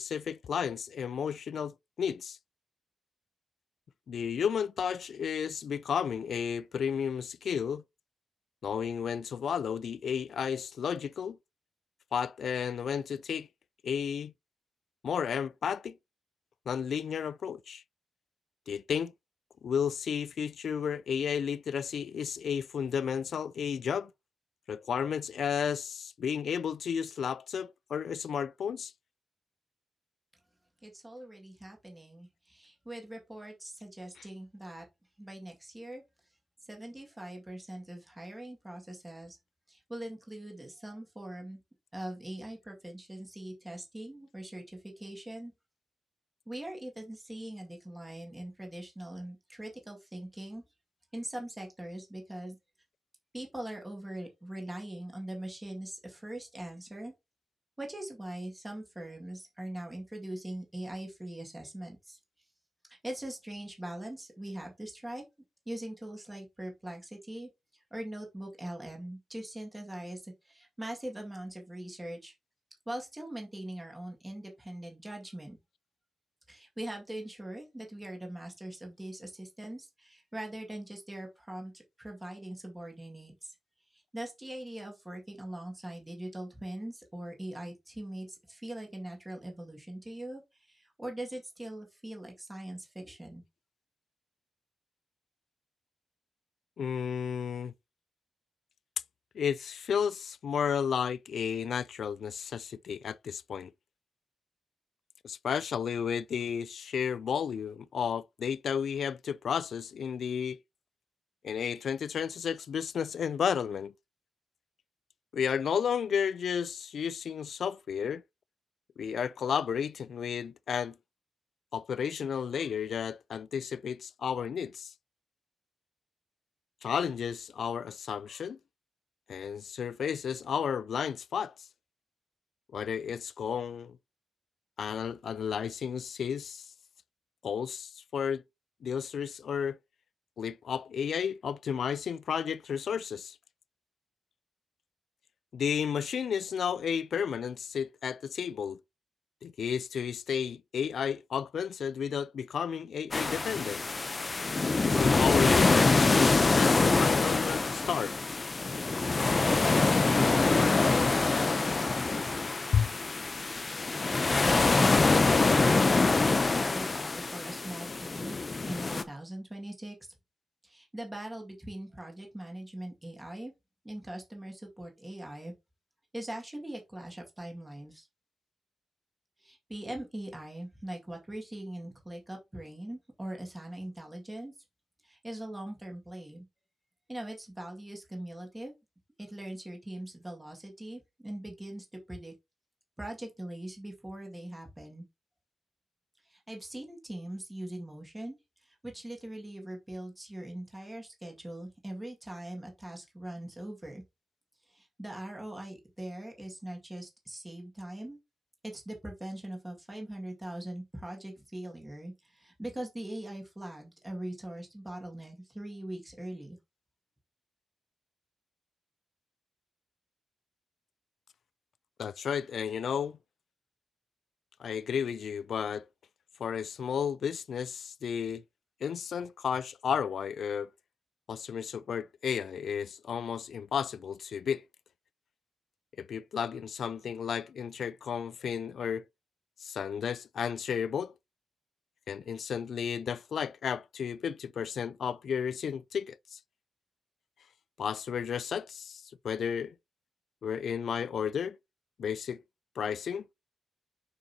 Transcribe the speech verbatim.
specific client's emotional needs. The human touch is becoming a premium skill, knowing when to follow the A I's logical path and when to take a more empathic, nonlinear approach. Do you think we'll see a future where A I literacy is a fundamental A job? Requirements as being able to use laptop or smartphones? It's already happening, with reports suggesting that by next year, seventy-five percent of hiring processes will include some form of A I proficiency testing or certification. We are even seeing a decline in traditional and critical thinking in some sectors because people are over relying on the machine's first answer, which is why some firms are now introducing A I free assessments. It's a strange balance we have to strike using tools like Perplexity or Notebook L M to synthesize massive amounts of research while still maintaining our own independent judgment. We have to ensure that we are the masters of these assistants rather than just their prompt providing subordinates. Does the idea of working alongside digital twins or A I teammates feel like a natural evolution to you? Or does it still feel like science fiction? Mm, it feels more like a natural necessity at this point, especially with the sheer volume of data we have to process in the in a twenty twenty-six business environment. We are no longer just using software, we are collaborating with an operational layer that anticipates our needs, challenges our assumption, and surfaces our blind spots. Whether it's going anal- analyzing sales calls for deals risk or clip up A I optimizing project resources. The machine is now a permanent seat at the table. The key is to stay A I augmented without becoming A I dependent. Empowering is where start. So far for a small team in two thousand twenty-six, the battle between project management A I and customer support A I is actually a clash of timelines. P M A I, like what we're seeing in ClickUp Brain or Asana Intelligence, is a long term play. You know, its value is cumulative. It learns your team's velocity and begins to predict project delays before they happen. I've seen teams using Motion, which literally rebuilds your entire schedule every time a task runs over. The R O I there is not just save time, it's the prevention of a five hundred thousand project failure because the A I flagged a resource bottleneck three weeks early. That's right, and you know, I agree with you, but for a small business, the instant cash R O I of customer support A I is almost impossible to beat. If you plug in something like Intercom Fin or Sandesk Answer Bot, you can instantly deflect up to fifty percent of your recent tickets. Password resets, whether we're in my order, basic pricing,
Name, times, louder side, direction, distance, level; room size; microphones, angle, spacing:
voice 1, 0.0-2.4 4.1-7.8 8.6-11.4 12.1-13.5 13.8-14.3 15.0-16.0 16.7-17.8 18.7-19.1 19.6-24.1 24.7-28.9 96.8-97.7 99.3-103.7 105.2-110.6 111.4-113.9 115.3-118.2 119.0-120.9 121.7-124.9 126.8-128.6 129.3-131.7 132.7-134.0 134.8-136.7 137.4-138.4 138.8-139.8 140.4-143.4 145.5-148.8 149.4-153.8 154.8-158.1 162.7-162.9 222.0-223.2 224.6-225.9 226.4-228.4 228.8-230.7 231.3-234.6 236.0-239.0 239.6-241.1 242.1-246.4 247.8-249.8 250.4-251.6 252.0-252.4 252.8-253.3, left 7 dB, 80° left, 0.3 m, -32 dB
voice 2, 30.8-34.8 35.2-36.0 36.7-39.4 39.7-41.6 41.9-45.5 46.5-50.6 51.1-52.6 53.3-57.1 57.8-62.2 62.9-65.2 65.7-67.5 67.9-72.3 72.9-75.6 76.5-83.5 83.9-90.4 90.7-93.4 164.4-168.4 168.6-170.0 170.6-173.5 173.8-175.5 176.1-178.1 179.4-184.5 185.0-186.4 187.1-188.7 189.2-192.3 193.0-195.0 196.3-198.4 198.8-204.0 204.7-208.2 208.6-216.6, right 1 dB, 10° right, 2.0 m, -41 dB
sound 1, 153.1-169.0, left 3 dB, 30° left, 0.6 m, -25 dB
6.6 x 6.4 x 2.8 m
wide cardioid pair, 165°, 0 cm